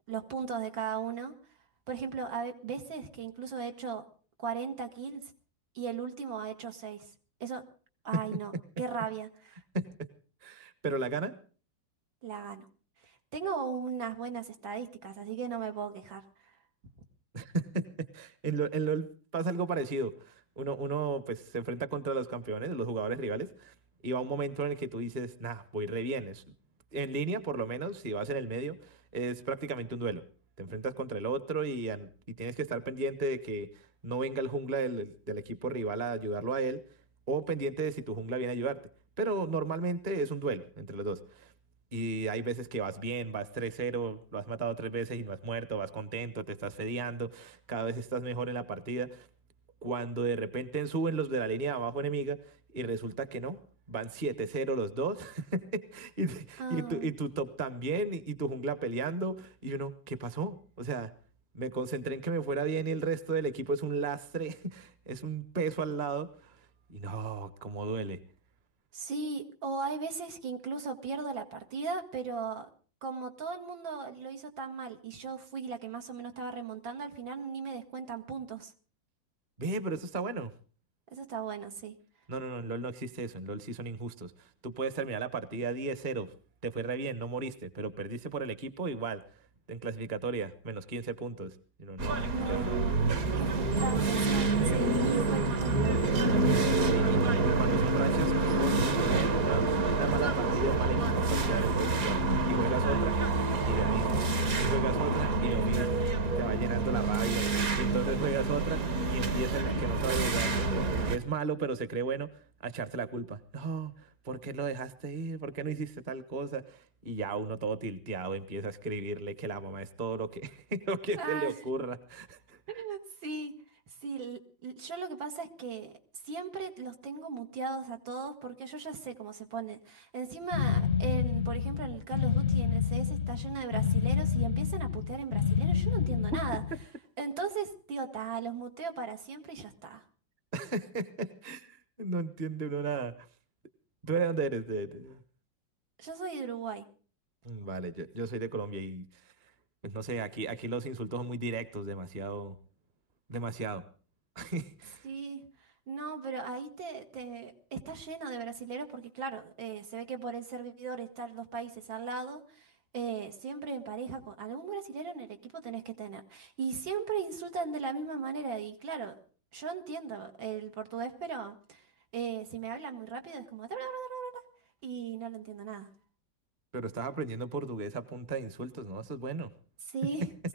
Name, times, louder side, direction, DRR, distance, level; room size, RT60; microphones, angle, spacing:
voice 1, 0.1-1.4 1.9-4.0 4.4-5.3 5.7-7.1 7.4-7.6 8.0-8.5 8.8-9.6 12.2-12.6 13.0-16.5 56.6-57.1 68.9-72.7 73.0-78.7 81.1-82.0 92.3-93.0 93.4-96.0 121.2-121.6 122.7-123.5 124.0-125.9 126.2-136.6 137.2-140.0 146.0-146.9 155.0-169.2 169.5-171.9 172.1-174.4 174.8-175.9 179.9-180.3, right 5 dB, 80° right, 5 dB, 2.5 m, -37 dB
voice 2, 9.7-10.1 10.4-11.3 17.3-17.9 18.1-19.1 19.3-23.7 24.0-26.4 26.9-30.2 30.6-36.8 37.3-38.8 39.2-41.5 41.9-49.3 49.8-53.6 53.9-61.1 61.5-66.6 66.9-68.2 79.6-80.5 82.3-86.3 86.6-89.2 89.7-91.5 91.8-92.9 96.5-103.1 103.7-104.2 104.6-122.6 140.5-143.3 144.0-145.2 147.4-149.3 149.8-152.5 153.3-153.8 154.4-155.1 176.7-179.5, right 3 dB, 30° right, 13 dB, 1.0 m, -34 dB
XY City Night sidewalk building russian speech, 92.0-111.2, right 3 dB, 50° right, 1.7 m, -28 dB
sound 1, 130.5-136.8, left 7 dB, 50° left, 0.8 m, -28 dB
21.0 x 15.5 x 3.7 m, 0.39 s
omnidirectional pair, 2.1 m